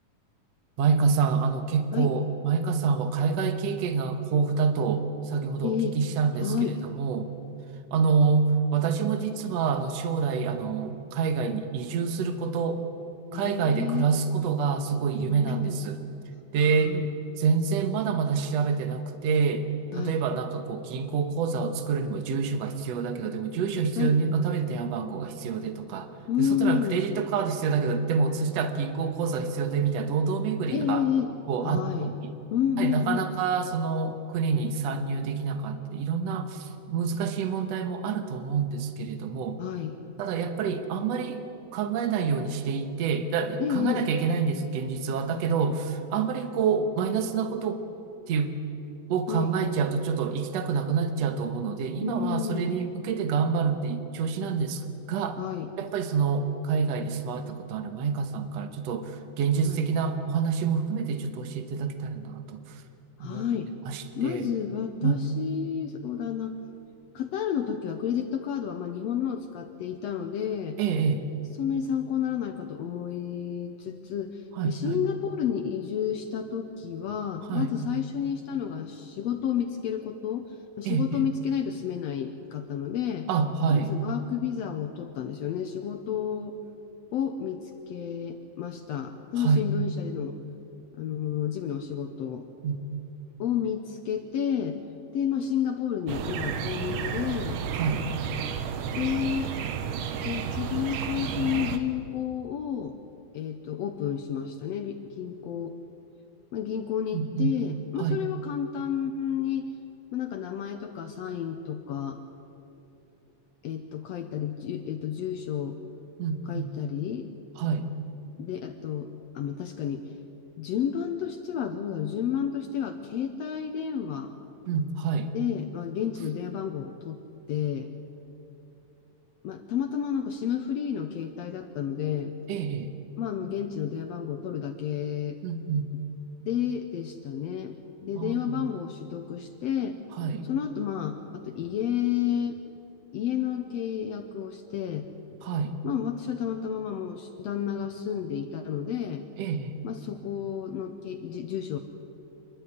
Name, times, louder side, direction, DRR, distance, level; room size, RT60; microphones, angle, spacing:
voice 1, 0.8-7.3 7.9-12.8 13.3-16.0 16.5-17.0 17.4-19.7 20.0-26.1 26.4-31.0 31.5-32.3 32.7-39.6 40.2-41.4 41.7-47.8 48.3-48.5 49.1-55.4 55.8-62.8 63.2-63.5 63.9-64.5 65.0-65.2 70.8-71.3 74.6-75.0 77.5-77.9 80.9-81.3 83.3-83.9 89.4-89.6 92.6-93.0 97.7-98.1 107.1-107.6 108.0-108.2 116.2-116.7 117.6-117.9 124.7-125.3 132.5-132.9 135.4-135.9 138.1-138.7 140.2-140.4 145.4-145.8 149.4-149.8, right 5 dB, 65° right, 8 dB, 2.2 m, -27 dB
voice 2, 5.6-6.0 6.4-6.8 13.3-14.1 15.3-15.8 16.6-17.1 19.9-20.2 24.0-24.2 26.3-27.0 30.7-31.3 31.6-32.1 32.5-33.3 39.6-40.0 43.6-44.1 49.3-49.5 52.0-52.8 55.4-55.7 59.7-59.9 63.2-63.7 64.2-66.6 67.1-70.8 71.6-83.3 83.7-86.6 87.1-90.4 90.9-92.5 93.4-94.8 95.1-97.6 99.0-99.5 100.2-102.9 103.3-105.8 106.5-109.6 110.1-112.2 113.6-115.8 116.4-117.3 118.4-120.1 120.6-124.3 125.3-127.2 127.5-127.9 129.4-132.3 133.2-135.4 136.5-137.8 138.0-140.0 140.5-142.6 143.1-145.1 145.8-149.2 149.8-151.8, left 8 dB, 70° left, 6 dB, 1.7 m, -31 dB
sound 1, 96.1-101.8, right 7 dB, 85° right, 2.5 m, -32 dB
26.5 x 11.5 x 9.7 m, 2.8 s
omnidirectional pair, 3.5 m